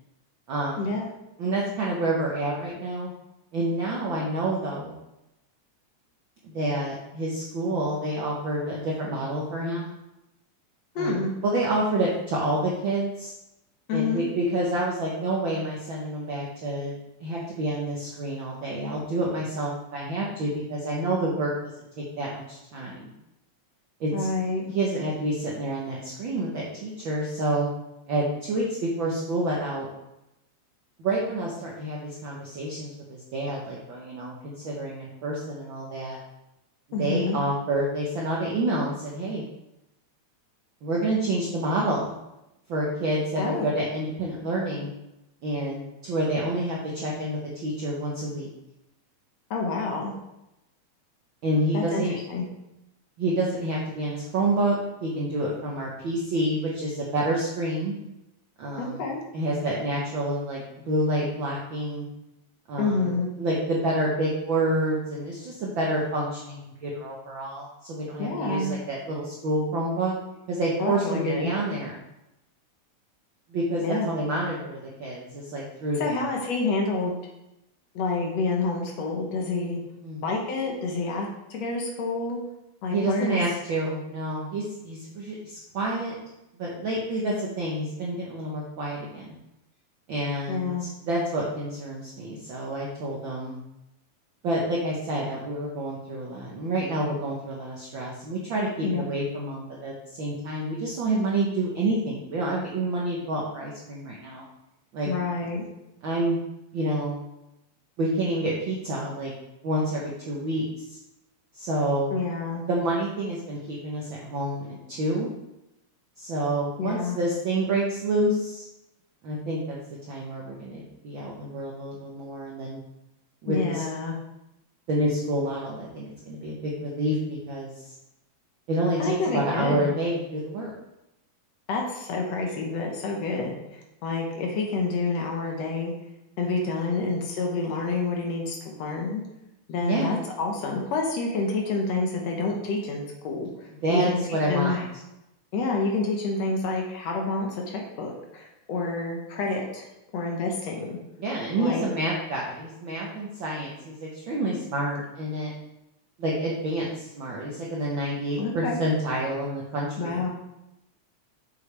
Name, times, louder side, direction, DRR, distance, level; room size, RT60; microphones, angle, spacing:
voice 1, 0.5-0.9 1.4-3.1 3.5-4.9 6.4-9.9 11.0-13.3 13.9-21.5 22.0-23.1 24.0-24.3 24.7-27.7 28.1-29.9 31.0-36.2 37.0-39.5 40.8-42.1 42.7-44.9 45.4-48.5 51.4-52.2 53.2-57.9 58.6-59.0 59.3-62.1 62.7-63.0 63.4-70.1 70.5-72.0 73.5-76.2 80.0-80.2 82.9-86.2 86.6-89.4 90.1-93.6 94.4-104.4 104.9-105.1 106.0-106.4 106.7-107.2 108.0-109.3 109.6-110.6 110.9-111.0 111.5-112.2 112.7-115.3 116.2-118.7 119.2-119.8 120.1-122.8 123.4-123.8 124.9-127.7 128.7-130.7 139.8-140.1 143.8-144.8 151.2-155.5 156.2-160.2, right 1 dB, 70° right, -3 dB, 1.2 m, -28 dB
voice 2, 11.0-11.3 13.9-14.3 24.1-24.7 36.9-37.4 43.4-43.7 49.5-50.1 51.7-52.0 52.3-52.5 58.8-59.2 62.8-63.3 68.2-68.7 70.8-71.6 73.8-74.1 76.0-77.2 78.0-79.8 80.2-82.4 82.8-83.4 90.5-90.9 98.8-99.0 105.1-105.6 112.1-112.6 116.8-117.2 123.5-124.2 129.0-129.9 131.7-135.9 136.4-139.2 139.7-144.9 145.5-149.9 150.1-151.0 151.6-151.9 158.4-158.8 160.0-160.3, left 3 dB, 65° left, 1 dB, 2.0 m, -28 dB
7.2 x 6.4 x 3.3 m, 0.90 s
omnidirectional pair, 3.5 m